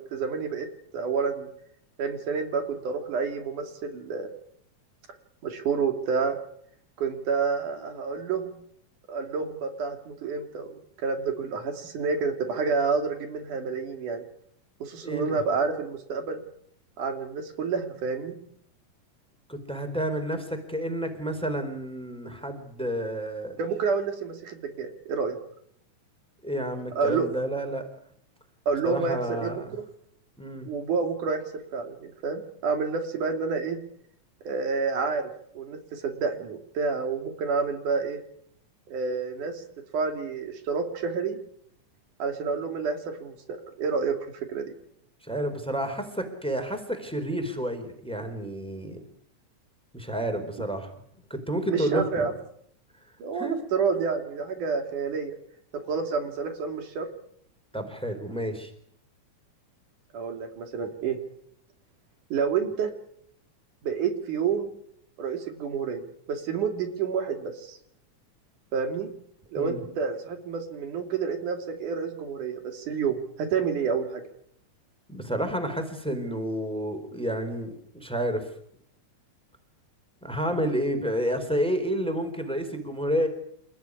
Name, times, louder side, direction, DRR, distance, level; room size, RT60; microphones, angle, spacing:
voice 1, 0.1-0.7 0.9-1.5 2.0-4.3 5.4-6.4 7.0-8.5 9.1-10.7 11.0-14.2 14.8-16.4 17.0-18.4 23.6-25.4 27.0-27.3 28.7-29.8 30.7-31.4 31.7-33.8 34.5-35.2 35.6-38.2 38.9-39.6 39.9-41.4 42.2-44.7 51.7-52.3 53.2-55.4 55.9-57.1 60.1-61.2 62.3-62.9 63.8-64.7 65.2-67.8 68.7-69.1 69.5-74.2, right 5 dB, 90° right, 6 dB, 4.2 m, -29 dB
voice 2, 15.0-15.4 19.5-23.6 26.4-27.9 28.8-29.7 30.4-30.7 45.2-49.0 49.9-50.9 51.3-52.3 53.3-53.6 57.7-58.7 69.6-69.8 75.1-78.5 80.2-83.3, equal, ahead, 7 dB, 3.9 m, -30 dB
29.0 x 15.5 x 9.8 m, 0.68 s
omnidirectional pair, 3.5 m